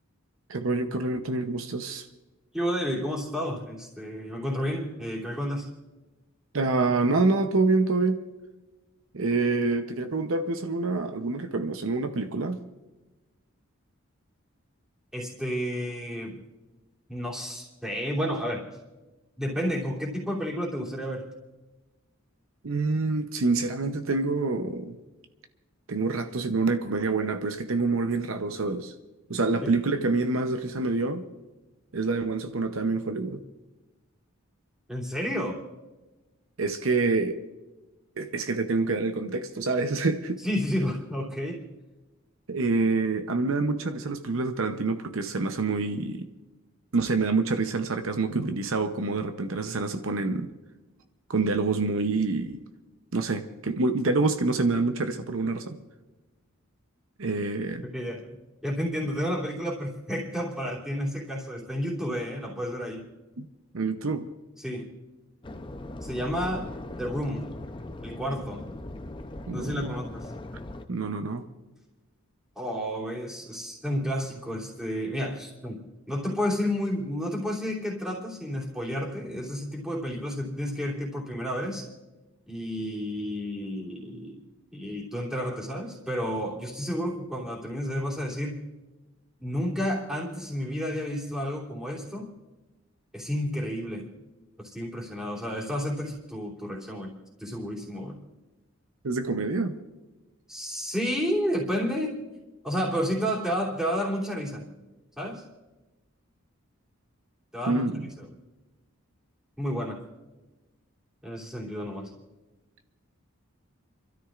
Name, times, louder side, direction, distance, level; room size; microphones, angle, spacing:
voice 1, 0.5-2.1 6.5-8.2 9.1-12.6 22.6-25.0 25.9-28.9 29.3-31.2 31.9-33.4 36.6-37.4 38.2-40.4 42.5-46.2 46.9-50.5 51.3-52.6 53.1-55.8 57.2-57.8 63.4-63.5 63.7-64.3 69.5-70.0 70.9-71.4 99.0-99.8 107.7-108.1, right 3 dB, 70° right, 0.8 m, -27 dB
voice 2, 2.5-5.7 15.1-16.4 17.1-18.7 19.4-21.3 29.6-29.7 34.9-35.6 40.4-41.6 57.8-58.3 58.6-63.1 64.6-64.9 66.0-66.7 67.0-67.5 68.0-68.6 69.5-70.3 72.6-81.8 82.5-84.4 84.7-88.6 89.4-92.3 93.1-94.1 94.6-97.1 97.4-98.2 100.5-102.1 102.6-104.6 105.2-105.4 107.5-108.2 109.6-110.0 111.2-112.1, equal, 5° right, 2.9 m, -31 dB
sound 1, 65.4-70.8, left 1 dB, 25° left, 0.6 m, -39 dB
30.0 x 13.0 x 2.5 m
head